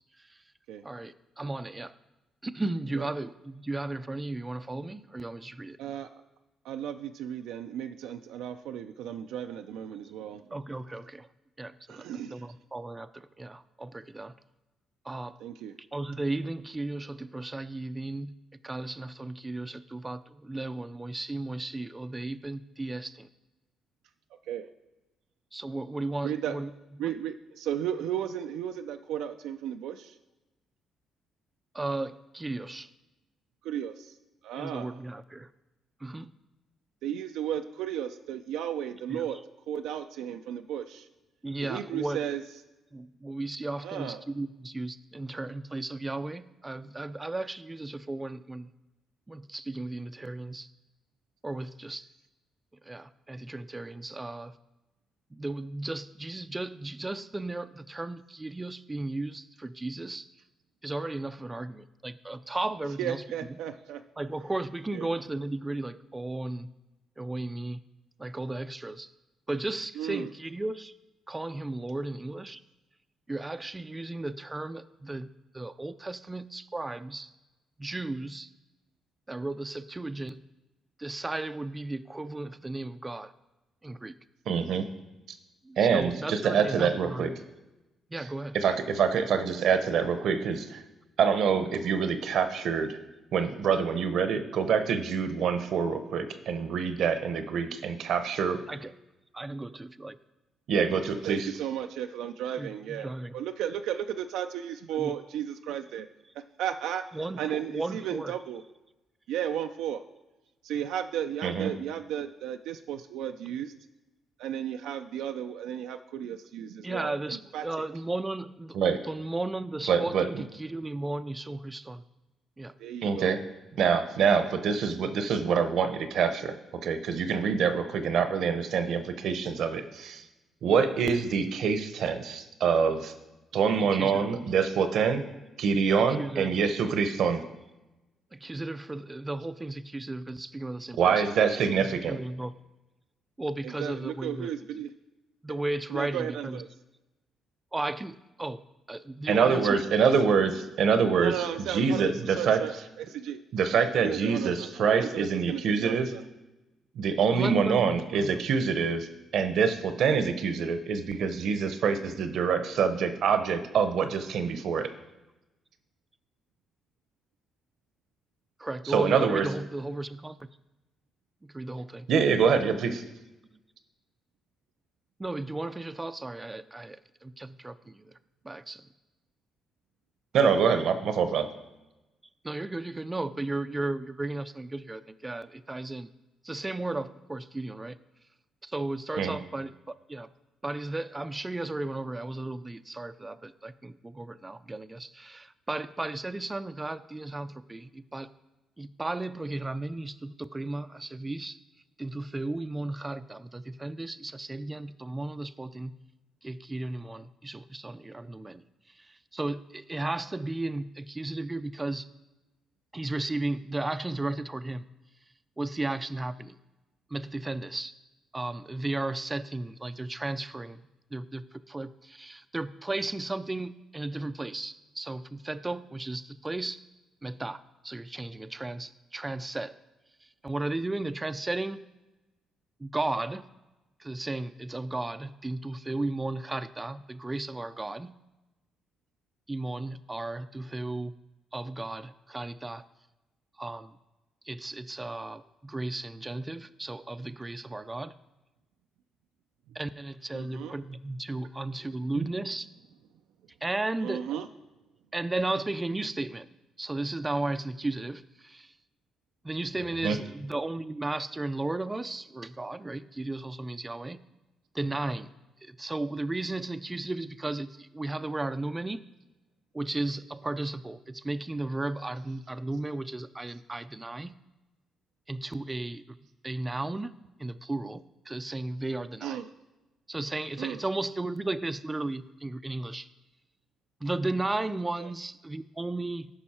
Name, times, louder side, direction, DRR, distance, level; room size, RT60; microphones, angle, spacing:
voice 1, 0.8-1.9 2.4-5.8 10.5-11.3 11.6-12.0 12.3-14.3 15.1-15.4 15.9-18.3 18.6-23.3 25.5-26.7 27.0-27.1 31.7-32.9 34.6-35.5 36.0-36.3 39.1-39.2 41.4-42.2 42.9-48.7 49.3-50.7 51.4-52.1 52.9-54.5 55.3-60.3 60.8-63.2 64.2-66.7 67.2-67.8 68.2-69.1 69.5-70.9 71.3-72.6 73.3-75.3 75.5-77.3 77.8-78.5 79.3-80.4 81.0-83.3 83.8-84.1 85.7-87.3 88.1-88.6 98.7-98.9 99.3-100.2 102.6-103.3 105.0-105.1 107.1-107.4 107.7-108.3 116.8-118.8 119.1-122.0 122.6-122.7 133.8-134.3 136.0-136.5 138.3-141.2 141.6-142.5 143.4-144.5 145.4-146.6 147.7-148.6 148.9-149.8 157.3-158.3 168.6-170.5 171.5-172.1 175.2-178.0 178.5-178.8 182.4-186.1 186.4-188.0 188.6-189.7 190.1-190.3 190.6-198.3 198.8-201.6 202.0-205.9 206.4-208.6 209.3-212.0 212.9-214.8 215.6-216.6 217.1-217.9 218.3-220.8 221.1-226.8 227.2-229.7 230.4-231.8 232.8-233.5 234.0-238.1 239.5-241.1 241.5-242.8 243.6-243.9 244.5-248.1 249.8-252.7 253.6-254.2 255.1-256.5 256.8-258.7 259.4-264.2 264.7-265.3 265.6-269.0 269.7-274.3 275.3-276.0 276.4-277.1 277.4-279.4 280.1-283.1 284.0-286.4, right 2 dB, 15° right, 11 dB, 0.4 m, -35 dB
voice 2, 5.8-6.1 6.6-10.6 11.9-12.4 15.4-15.8 24.5-24.7 26.2-26.6 27.0-30.2 33.6-34.2 34.4-35.0 37.0-39.4 39.7-41.1 41.6-42.4 43.8-44.2 63.0-64.0 64.9-65.1 69.9-70.3 101.2-106.1 106.6-107.0 107.4-108.6 109.3-110.0 110.6-113.7 114.4-117.9 122.8-123.3 143.6-144.9 145.9-146.7 151.2-153.4 154.0-154.7 155.0-156.2 250.3-250.7 254.0-254.5 279.2-279.5 280.6-280.8 285.0-285.1, right 10 dB, 90° right, 7 dB, 0.3 m, -34 dB
voice 3, 84.5-84.9 85.8-87.3 88.5-90.8 91.2-93.0 93.3-98.6 100.7-101.5 111.4-111.7 118.7-119.0 119.9-120.4 123.0-123.4 123.8-130.2 130.6-133.1 133.5-135.2 135.6-137.4 140.9-142.2 149.3-151.3 151.7-152.6 153.5-156.1 157.0-159.1 159.3-164.9 168.8-169.5 172.1-173.0 180.3-181.5 189.2-189.4 260.0-260.2, right 6 dB, 70° right, 9 dB, 0.8 m, -25 dB
13.5 x 5.5 x 4.3 m, 1.0 s
cardioid pair, 90°, 0 cm